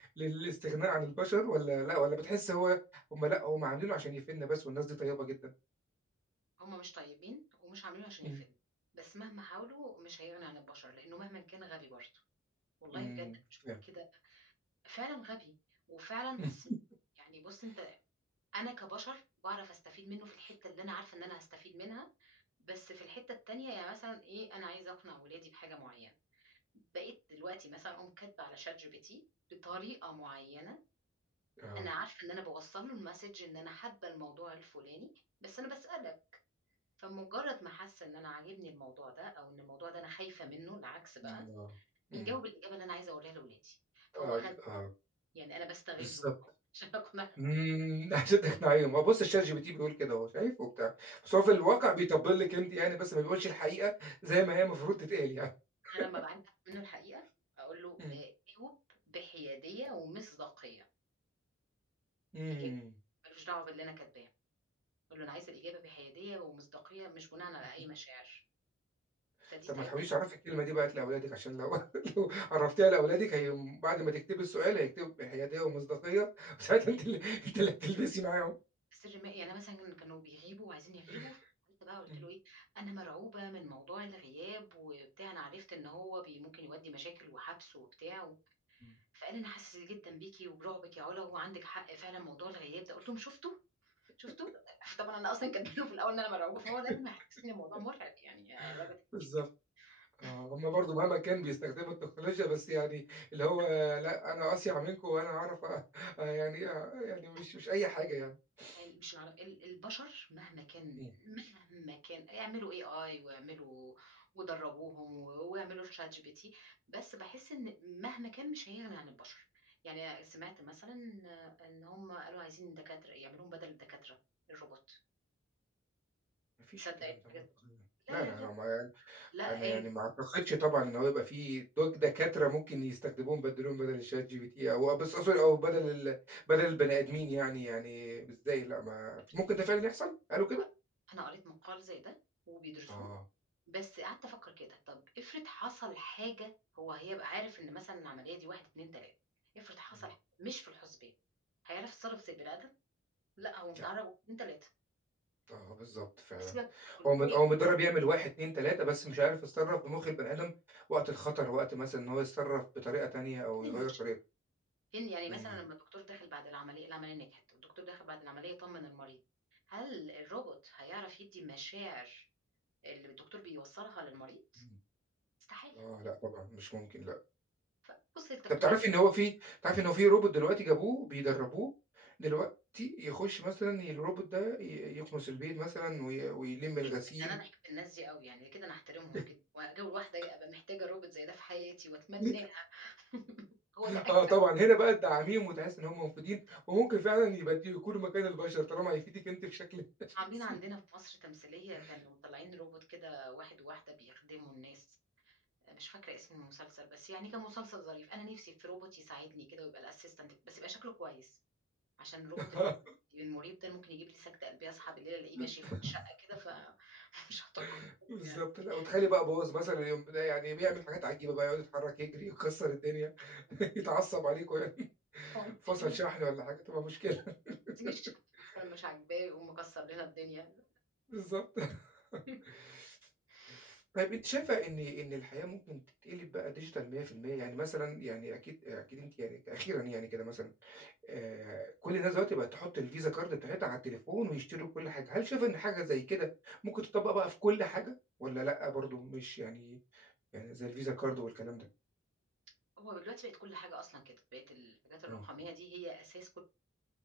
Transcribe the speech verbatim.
للاستغناء عن البشر والّا لأ، والّا بتحس هو هم لأ، هم عاملينه عشان يفيدنا بس والناس دي طيبة جدًا؟ هم مش طيبين ومش عاملينه عشان إمم. يفيدنا، بس مهما حاولوا مش هيغني عن البشر، لإنه مهمًا كان غبي برضه، والله بجد إمم، مش باقول فاهم. كده فعلًا غبي، وفعلًا بس يعني بُص أنت أنا كبشر باعرف أستفيد منه في الحتّة اللي أنا عارفة إن أنا هاستفيد منها، بس في الحتّة التانية يعني مثلًا إيه، أنا عايزة أقنع ولادي بحاجة معيّنة، بقيت دلوقتي مثلًا أقوم كاتبة على ChatGPT بطريقة معيّنة أنا آه. عارفة إن أنا باوصّل له الmessage إن أنا حابة الموضوع الفلاني، بس أنا باسألك، فمجرّد ما حَس إن أنا عاجبني الموضوع ده أو إن الموضوع ده أنا خايفة منّه العكس بقى، آه. إمم. بيجاوب الإجابة اللي أنا عايزة أورّيها لولادي، فهو آه، ج غبي، آه. يعني أنا باستغلّه بالضبط. عشان أقنعهم. إمم، عشان تقنعيهم. آه، بُص ChatGPT بيقول كده أهو، شايف وبتاع، بس هو في الواقع بيطبّل لِك أنتِ يعني بس ما بيقولش الحقيقة زي ما هي المفروض تتقال يعني. أنا لمّا أبقى عايزة أعرف منّه الحقيقة، أقول له إمم. آآ جاوب بحيادية ومصداقية، إجابة إمم. ما لوش دعوة باللي أنا كاتباه، أقول له أنا عايزة الإجابة بحيادية ومصداقية مش بناءً على أي مشاعر، فدي طب ما طريقة تحاوليش تعرّفي الكلمة دي بقى لأولادِك عشان لو لو عرّفتيها لأولادِك هيم بعد ما تكتبي السؤال هيكتبوا بحيادية ومصداقية وساعتها أنتِ اللي أنتِ اللي هتلبسي معاهم. سر ما يعني مثلًا كانوا بيغيبوا وعايزين يغيبوا، فسألت بقى قُلت إمم. له إيه، أنا مرعوبة من موضوع الغياب وبتاع، أنا عرفت إن هو بي ممكن يودّي مشاكل وحبس وبتاع و إمم. فقال لي: "أنا حاسس جدًا بيكِ وبرعبِك يا علا وعندِك حق فعلًا موضوع الغياب ده." قُلت لهم: "شُفتوا، شُفتوا؟" فطبعًا أنا أصلًا كاتبة له في الأول إن أنا مرعوبة، فهو لازم يحسسني إن الموضوع مرعب يعني الولد هييجي بالضبط. آه، هم برضه مهما كان بيستخدموا التكنولوجيا بس يعني اللي هو لأ، أنا أصيع منكم وأنا هاعرف أ يعني آآ، يعني مش مش أي حاجة يعني. يعني مش العر ال البشر مهما كان إمم. مهما كان اعملوا إيه آي واعملوا ودرّبوهم و واعملوا لChatGPT، بس باحس إن مهما كان مش هيغني عن البشر. يعني سمعت مثلًا إن هم قالوا عايزين دكاترة يعملوهم بدل الدكاترة، الروبوت. ما فيش تصدّق إن الكلام ده حاجة برضه خلّي بالك. لا، لا، لا، لا، لا، ما يعني لأ أنا قالوا يعني ما أعتقدش طبعًا إن هو يبقى في دك دكاترة ممكن يستخدموهم يبدلوهم بدل الChatGPT أو بس أقصد أو بدل ال بدل البني آدمين يعني يعني إزاي لأ، ما ممكن ده فعلًا يحصل؟ قالوا كده؟ أنا قريت مقال زي ده وبيدرسوه، آه. بس قعدت أفكّر كده، طَب افرض حصل حاجة هو هيبقى عارف إن مثلًا العملية دي واحد، اتنين، تلاتة افرض حصل إمم. حاجة مش في الحسبان، هيعرف يتصرّف زي البني آدم؟ لأ، هو لأ. متعرّب واحد، اتنين، تلاتة آه، بالضبط فعلًا. سيبك هو م هو متدرّب يعمل واحد، اتنين، تلاتة بس مش عارف يتصرّف بمُخ البني آدم وقت الخطر، وقت مثلًا إن هو يتصرّف بطريقة تانية أو يغيّر فين طريقته. فين يعني مثلًا إمم. لمّا الدكتور داخل بعد العملية العملية نجحت والدكتور داخل بعد العملية يطمّن المريض، هل الروبوت هيعرف يدّي مشاعر اللي الدكتور بيوصّلها للمريض؟ إمم. استحالة. آه، لأ طبعًا مش ممكن لأ. فبُص طب تعرفي التكنولوجيا إن هو في تعرفي إن هو في روبوت دلوقتي جابوه بيدرّبوه دلوقتي يخُش مثلًا الروبوت ده ي يكنس البيت مثلًا وي ويلِم ده أنا الغسيل. أنا أحب الناس دي أوي، يعني كده أنا أحترمهم جدًا، وأول واحدة أبقى محتاجة روبوت زي ده في حياتي وأتمناها هو ده آه أجدع طبعًا، هنا بقى تدعّميهم وتحسّي إن هم مفيدين وممكن فعلًا يبد يكونوا مكان البشر طالما هيفيدِك أنتِ في شكل عاملين شخصي. عندنا في مصر تمثيلية كانوا مطلّعين روبوت كده واحد وواحدة بيخدموا الناس، مش فاكرة اسم المسلسل، بس يعني كان مسلسل ظريف، أنا نِفْسي في روبوت يساعدني كده ويبقى الassistant بس يبقى شكله كويس، عشان الروبوت ال المُريب ده ممكن يجيب لي سكتة قلبية أصحى بالليل ألاقيه ماشي فوق الشقة كده ف مش هاتقبّله يعني. بالضبط، لأ وتخيلي بقى بوظ مثلًا يقوم ده يعني بيعمل حاجات عجيبة بقى، يقعد يتحرّك، يجري، يكسّر الدنيا، يتعصّب عليكم يعني، هو فصل مدّيني شحن والّا حاجة تبقى مشكلة. عايزين الشقة مثلًا مش عاجباه يقوم مكسّر لنا الدنيا. بالضبط. طيب أنتِ شايفة إن إن الحياة ممكن تتقلب بقى digital مية في المية يعني مثلًا يعني أكيد أكيد أنتِ يعني أخيرًا يعني كده مثلًا آآ كل الناس دلوقتي بقت تحُط الفيزا كارد بتاعتها على التليفون ويشتروا كل حاجة، هل شايفة إن حاجة زي كده ممكن تطبّق بقى في كل حاجة والّا لأ برضه مش يعني يعني زي الفيزا كارد والكلام ده؟ هو دلوقتي بقت كل حاجة أصلًا كده، بقت الحاجات إمم. الرقمية دي هي أساس كل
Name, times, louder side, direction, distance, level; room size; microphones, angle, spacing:
voice 1, 0.2-2.8 3.1-5.3 8.2-8.4 12.9-13.3 13.7-13.8 16.4-16.5 31.6-31.8 41.2-41.7 42.1-42.3 44.1-44.4 44.7-44.9 46.0-46.3 47.4-55.5 55.8-55.9 58.0-58.2 62.3-62.9 69.4-71.8 72.2-78.5 81.1-81.3 82.1-82.2 88.8-88.9 98.6-98.8 99.1-99.5 100.2-108.8 111.0-111.1 126.7-126.9 128.1-140.6 142.9-143.2 155.5-156.0 156.3-156.5 157.0-164.1 165.3-165.5 175.7-177.2 178.6-181.7 182.0-182.5 182.7-187.4 192.2-192.3 193.9-199.0 199.2-199.8 201.8-201.9 212.4-212.7 215.4-215.9 217.6-217.8 218.1-224.7 225.1-225.4 225.7-227.5 228.4-228.5 231.1-231.8 232.8-232.9 233.5-235.8 236.0-247.9 248.2-250.1 250.3-251.6 255.1-255.2, right 3 dB, 10° right, 1.1 m, -34 dB
voice 2, 6.6-8.4 8.9-12.1 12.8-13.3 13.8-14.5 14.8-15.5 15.9-16.6 17.2-18.0 18.5-26.1 26.4-29.2 29.6-30.8 31.7-35.1 35.4-36.1 37.0-41.8 42.1-44.5 45.3-46.2 46.7-47.5 51.3-51.5 55.9-56.4 56.7-57.2 57.6-58.7 59.1-60.8 62.5-62.7 63.2-64.3 65.1-68.4 69.5-69.9 78.9-81.4 81.8-88.3 88.7-93.6 94.2-98.9 99.8-100.4 108.7-124.2 124.5-125.0 126.8-127.4 128.1-128.5 129.3-129.8 140.5-140.7 141.1-142.1 142.5-143.1 143.7-149.1 149.5-151.1 151.6-152.7 153.4-154.6 156.4-156.6 157.0-157.3 163.6-164.0 164.9-169.2 169.7-172.2 172.8-174.6 175.5-175.9 177.8-178.8 186.8-193.2 193.7-194.1 196.5-196.6 200.1-204.8 205.3-205.4 205.7-211.3 212.0-212.7 213.1-217.8 218.2-218.4 218.7-218.8 223.8-223.9 225.3-226.0 227.8-228.1 228.5-230.6 232.3-232.4 233.3-233.8 252.8-256.4, right 2 dB, 85° right, 1.1 m, -46 dB
2.3 x 2.1 x 3.7 m
head